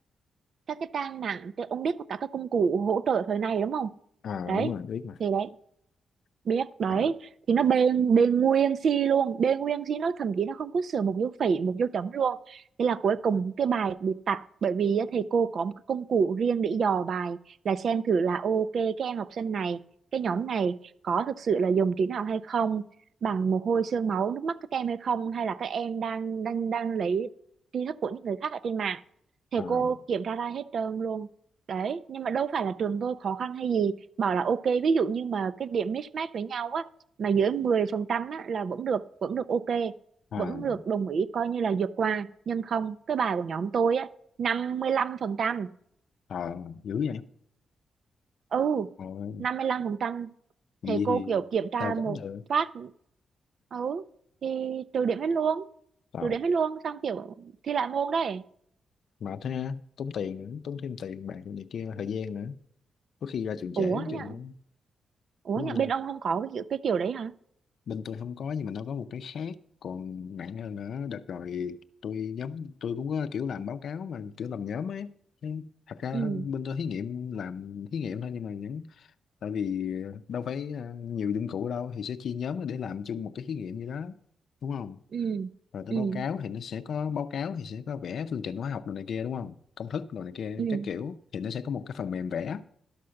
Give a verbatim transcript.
các cái trang mạng thì ông biết có các cái công cụ hỗ trợ thời này đúng không? À đúng Đấy, rồi, biết mà. thì đấy, biết đấy, thì nó bền bền nguyên si luôn, bền nguyên si, nó thậm chí nó không có sửa một dấu phẩy một dấu chấm luôn. Thế là cuối cùng cái bài bị tạch, bởi vì á, thầy cô có một cái công cụ riêng để dò bài, là xem thử là ok cái em học sinh này, cái nhóm này có thực sự là dùng trí nào hay không, bằng mồ hôi xương máu nước mắt các em hay không, hay là các em đang đang đang lấy tri thức của những người khác ở trên mạng. Thầy À, cô kiểm tra ra hết trơn luôn. Đấy, nhưng mà đâu phải là trường tôi khó khăn hay gì, bảo là ok, ví dụ như mà cái điểm mismatch với nhau á, mà dưới mười phần trăm á là vẫn được, vẫn được ok, vẫn à, được đồng ý coi như là vượt qua. Nhưng không, cái bài của nhóm tôi á năm mươi lăm phần trăm. à, dữ vậy. Ừ, Rồi, năm mươi lăm phần trăm. Thầy vậy cô thì kiểu kiểm sao tra chấm một được. phát, ừ, thì trừ điểm hết luôn, trừ Trời, điểm hết luôn, xong kiểu thi lại môn đấy. mà thế ha, tốn tiền nữa, tốn thêm tiền bạn này kia, thời gian nữa, có khi ra trường Ủa trễ nhỉ, chừng, ủa đúng nhỉ, bên không? ông không có cái kiểu cái kiểu đấy hả? Bên tôi không có, nhưng mà nó có một cái khác còn nặng hơn nữa. Đợt rồi tôi giống tôi cũng có kiểu làm báo cáo mà kiểu làm nhóm ấy. Chứ thật ra Ừ. bên tôi thí nghiệm làm thí nghiệm thôi, nhưng mà vẫn, tại vì đâu phải à, nhiều dụng cụ đâu thì sẽ chia nhóm để làm chung một cái thí nghiệm gì đó, đúng không? Ừ. Rồi tới Ừ. báo cáo thì nó sẽ có báo cáo thì sẽ có vẽ phương trình hóa học đồ này kia, đúng không, công thức đồ này kia các Ừ. kiểu, thì nó sẽ có một cái phần mềm vẽ.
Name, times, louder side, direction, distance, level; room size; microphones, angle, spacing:
voice 1, 0.7-3.9 4.5-4.7 5.2-5.5 6.5-7.2 7.5-17.4 17.6-19.8 20.1-20.8 21.0-22.8 23.2-27.3 27.7-29.0 29.5-31.3 31.7-36.9 37.2-39.9 40.4-44.1 44.4-45.7 48.5-48.9 49.4-50.3 50.9-52.2 52.5-52.9 53.7-54.0 54.4-55.7 56.2-58.4 63.8-64.2 65.4-67.3 76.1-76.5 85.1-85.5 85.9-86.2 90.6-90.9, right 6 dB, 55° right, 0.4 m, -27 dB
voice 2, 4.2-5.2 6.9-7.1 29.6-30.0 40.3-40.8 46.3-47.3 49.0-49.5 50.8-51.4 51.8-52.4 56.1-56.4 59.2-62.6 63.2-64.5 65.6-65.9 67.9-75.1 75.4-79.1 79.4-84.2 84.6-85.0 85.7-92.7, left 7 dB, 65° left, 0.5 m, -34 dB
12.0 x 5.7 x 6.4 m
wide cardioid pair, 135°, 0 cm